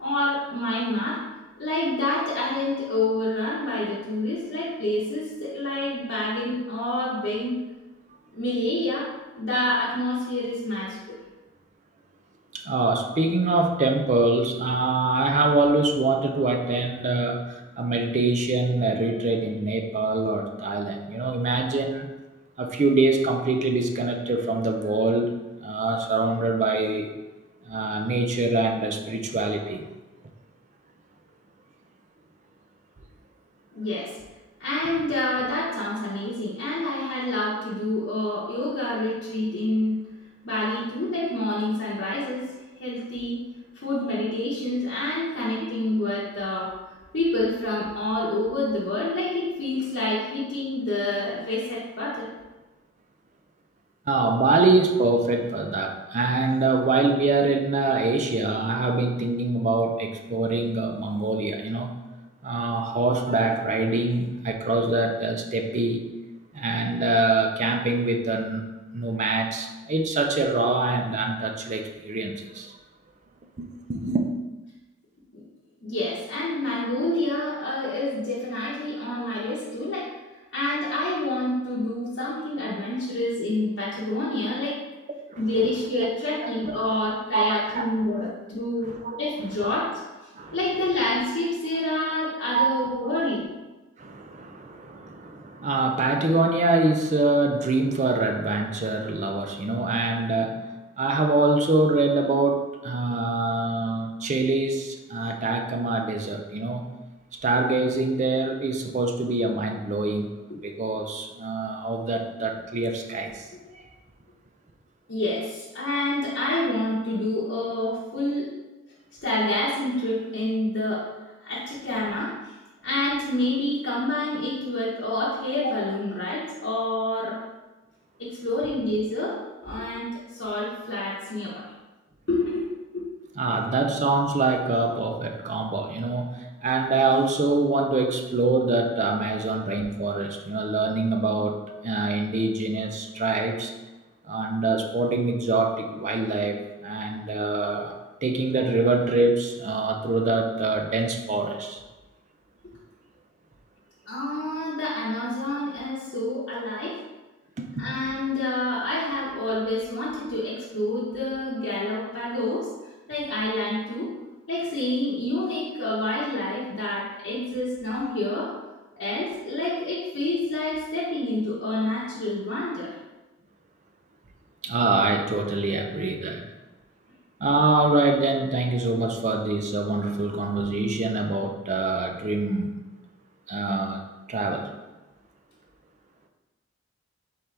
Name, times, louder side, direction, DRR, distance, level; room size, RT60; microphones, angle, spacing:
voice 1, 0.0-1.2 1.6-7.5 8.3-9.1 9.4-11.2 13.1-13.2 33.7-34.1 34.6-40.0 40.4-42.5 42.8-43.4 43.7-46.7 47.1-52.3 75.3-75.4 75.8-80.1 80.5-84.8 85.4-88.9 89.2-89.9 90.5-93.5 115.1-118.6 119.2-121.0 121.4-122.5 122.8-127.4 128.2-129.4 129.6-131.6 132.3-133.0 154.1-157.0 157.8-162.7 163.1-164.1 164.5-168.5 169.0-172.9 175.7-176.0, left 1 dB, 60° left, -8 dB, 0.9 m, -28 dB
voice 2, 12.5-22.1 22.6-25.3 25.6-27.1 27.7-29.8 54.1-61.9 62.4-66.0 66.5-68.6 68.9-72.7 73.6-74.2 85.3-85.4 86.0-86.1 86.7-86.8 87.3-87.9 88.2-88.3 88.9-89.2 90.4-90.6 92.5-92.7 94.0-100.6 101.0-106.8 107.4-110.3 110.6-113.5 133.4-136.3 136.6-141.6 141.8-143.7 144.3-148.0 148.2-151.8 157.6-157.9 174.6-176.4 177.4-182.7 183.5-184.0 184.3-184.7, right 3 dB, 35° right, 4 dB, 0.4 m, -24 dB
4.2 x 3.7 x 3.3 m, 1.1 s
head